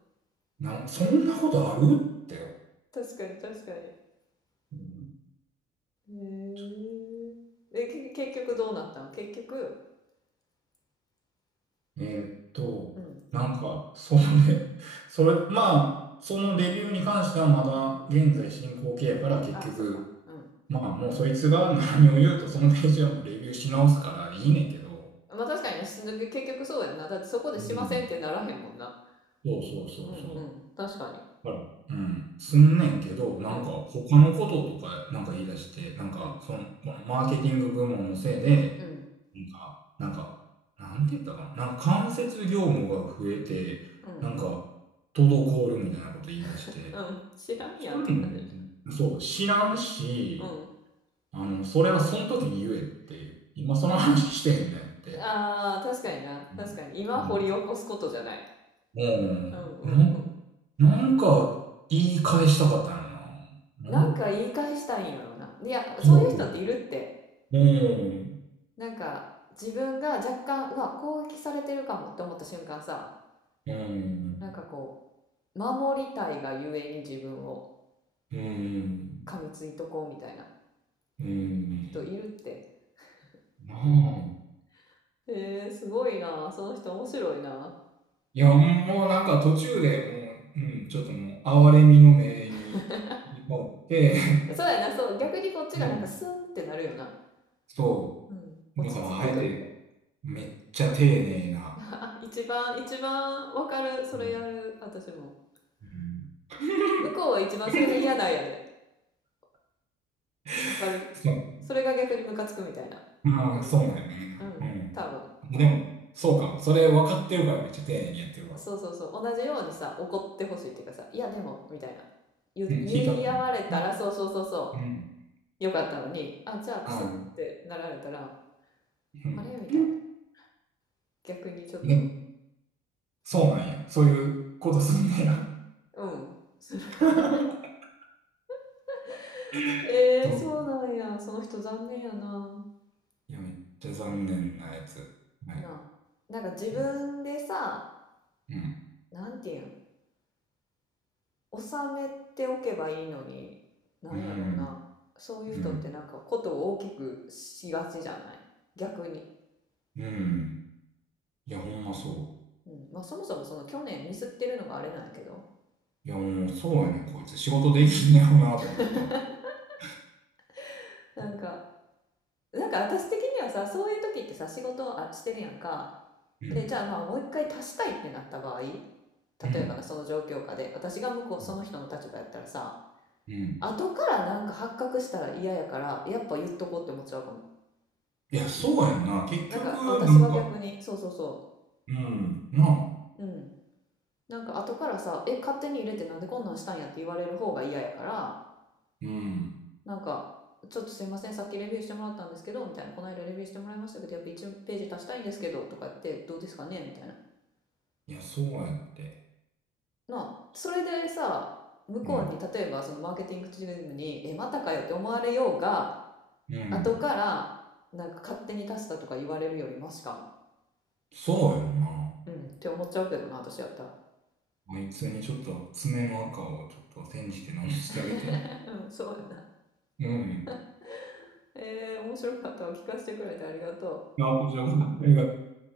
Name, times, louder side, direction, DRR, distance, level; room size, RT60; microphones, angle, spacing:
voice 1, 0.6-2.5 4.7-5.1 6.6-6.7 12.0-12.3 12.5-12.9 13.3-15.9 16.2-20.0 20.7-25.1 27.6-28.0 29.4-30.4 31.4-38.7 39.3-39.7 40.0-40.3 40.8-43.8 44.2-44.6 45.1-46.9 47.9-50.5 51.3-55.2 57.2-57.4 58.9-60.1 60.8-61.5 61.9-63.4 63.8-64.1 66.0-66.4 67.5-68.4 73.7-74.4 78.3-79.3 81.2-82.0 83.6-84.3 88.3-92.7 93.3-94.5 95.8-96.1 97.8-98.1 98.8-99.6 100.2-101.7 105.9-107.1 107.7-108.1 110.5-110.9 111.2-111.7 113.2-114.9 115.5-115.9 116.2-118.6 122.7-123.4 123.7-123.8 124.8-124.9 126.9-127.2 129.2-129.4 129.7-129.9 131.8-132.0 133.3-135.5 137.0-137.4 139.5-139.9 140.2-140.4 143.3-143.5 143.8-145.0 145.4-145.6 148.5-148.7 154.1-154.6 155.5-155.8 160.0-160.6 161.5-162.3 166.0-168.8 169.8-169.9 176.4-176.6 179.4-179.7 183.3-183.5 188.3-190.4 191.9-192.8 199.0-199.6 208.1-209.1 212.0-212.2 216.5-216.9 221.1-222.1 224.7-226.6 227.0-228.4 230.0-230.4 234.2-235.2, right 5 dB, 40° right, 2 dB, 0.4 m, -25 dB
voice 2, 2.9-3.9 6.1-7.4 7.7-9.7 13.0-13.2 17.9-18.1 19.5-19.7 20.3-20.5 25.3-28.9 30.0-31.2 33.4-33.7 36.1-36.4 38.8-39.0 44.0-44.3 46.4-48.4 50.4-50.7 55.1-58.4 59.5-60.2 63.9-67.1 68.8-69.2 69.6-73.1 74.4-74.9 75.5-77.6 79.3-80.4 81.9-82.6 83.0-83.2 85.3-87.7 92.5-93.2 94.6-97.1 98.3-99.5 100.3-100.5 101.8-105.3 107.0-108.6 110.8-111.1 111.7-113.0 113.5-113.7 114.4-114.7 114.9-115.3 118.5-122.0 122.6-124.7 125.6-128.3 129.3-129.9 130.3-130.5 131.2-132.0 135.9-136.4 136.6-137.0 138.5-138.6 138.9-142.6 145.6-145.8 146.3-147.8 149.1-149.7 151.5-153.5 154.0-154.8 155.2-158.4 158.8-159.2 162.7-165.4 168.5-169.8 170.5-171.6 172.5-175.9 176.5-178.8 179.4-182.7 183.6-187.4 189.5-191.4 193.2-193.5 194.3-198.3 199.9-200.2 200.7-207.1 210.1-211.5 211.9-215.9 216.7-217.5 217.9-220.2 222.3-223.9 227.9-229.4 230.5-234.0, left 2 dB, 25° left, 1 dB, 0.4 m, -33 dB
3.0 x 2.2 x 2.4 m, 0.88 s
cardioid pair, 110°, 17 cm